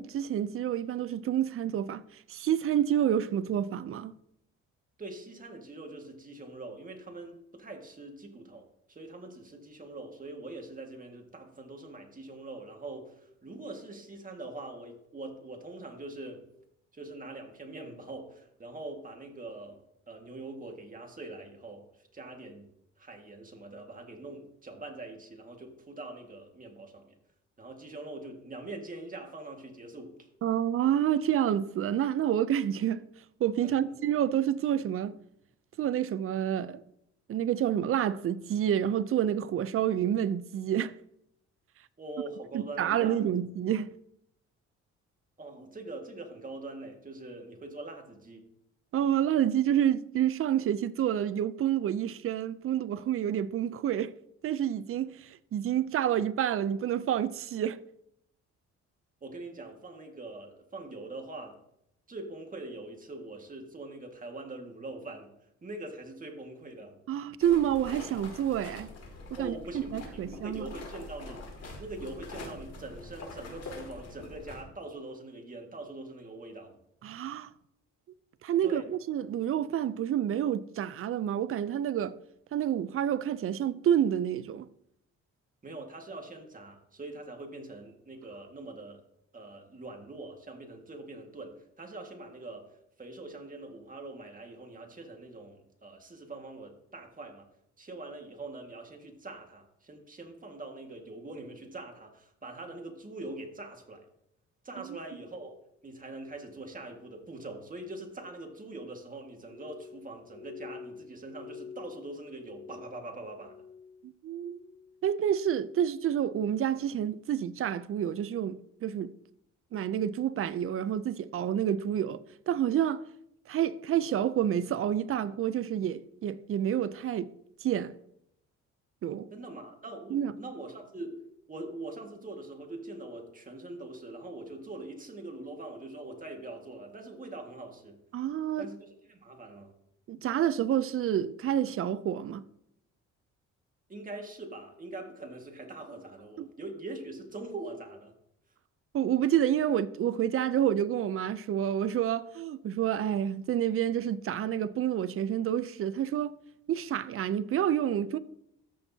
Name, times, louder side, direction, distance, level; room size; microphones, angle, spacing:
voice 1, 0.0-2.0 2.3-4.1 30.4-33.0 33.4-35.2 35.8-36.8 37.3-40.9 42.5-43.9 48.9-54.1 54.4-57.8 67.1-68.9 69.4-70.6 77.0-77.5 78.4-82.1 82.5-84.7 104.9-105.0 114.0-114.6 115.0-119.1 119.7-122.2 122.5-123.0 123.5-127.3 127.6-127.9 129.0-129.3 130.1-130.3 138.1-138.7 140.1-142.5 146.4-146.5 148.9-156.3 156.7-158.2, right 10 dB, 45° right, 0.5 m, -28 dB
voice 2, 5.0-16.4 16.9-19.8 20.1-22.6 23.0-27.1 27.6-30.3 33.8-33.9 42.0-43.3 45.4-48.4 59.2-61.6 62.1-65.3 65.6-67.0 69.4-71.4 71.8-76.8 78.6-78.9 85.6-89.0 89.3-92.7 93.0-97.5 97.8-104.1 104.6-105.5 105.8-113.6 129.3-138.0 138.6-139.7 143.9-148.1, right 2 dB, 25° right, 1.8 m, -43 dB
sound 1, 67.4-74.6, left 2 dB, 55° left, 2.3 m, -44 dB
Glass, 109.4-114.0 114.3-114.9 115.3-115.9 116.4-116.7, left 6 dB, 75° left, 3.8 m, -49 dB
13.5 x 6.1 x 2.8 m
cardioid pair, 90°, 30 cm